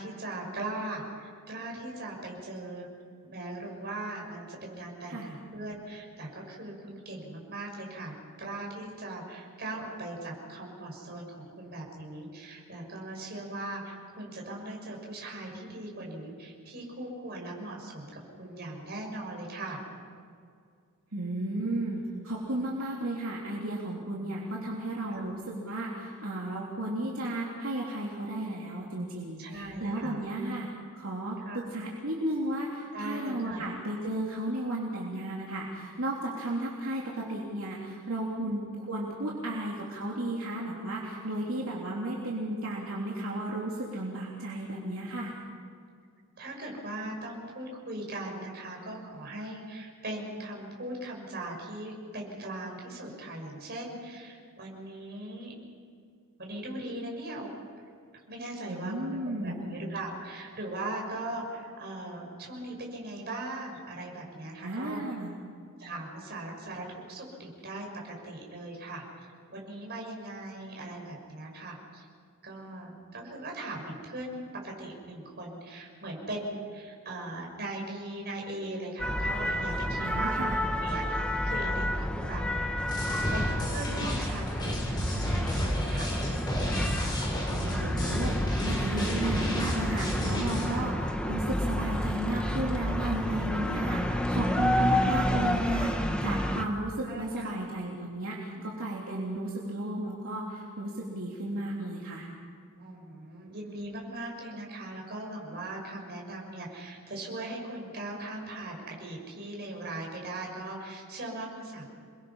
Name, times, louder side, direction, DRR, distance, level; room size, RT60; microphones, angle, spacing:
voice 1, 0.0-2.9 3.2-19.8 25.1-25.3 29.4-30.2 31.4-31.7 32.9-33.6 38.3-38.6 46.4-55.5 56.4-57.5 58.1-65.0 65.8-72.1 72.4-80.4 80.7-86.1 90.6-90.9 94.3-94.6 97.0-97.7 98.5-98.8 102.7-111.9, right 1 dB, 50° right, -1 dB, 6.2 m, -40 dB
voice 2, 21.1-45.3 58.7-59.7 64.6-65.3 80.0-80.5 87.1-102.3, right 1 dB, 70° right, -4 dB, 3.3 m, -34 dB
sound 1, 79.0-96.6, equal, 5° left, 1.3 m, -30 dB
sound 2, 82.9-90.7, equal, 20° left, 7.3 m, -32 dB
28.5 x 22.5 x 5.7 m, 2.2 s
head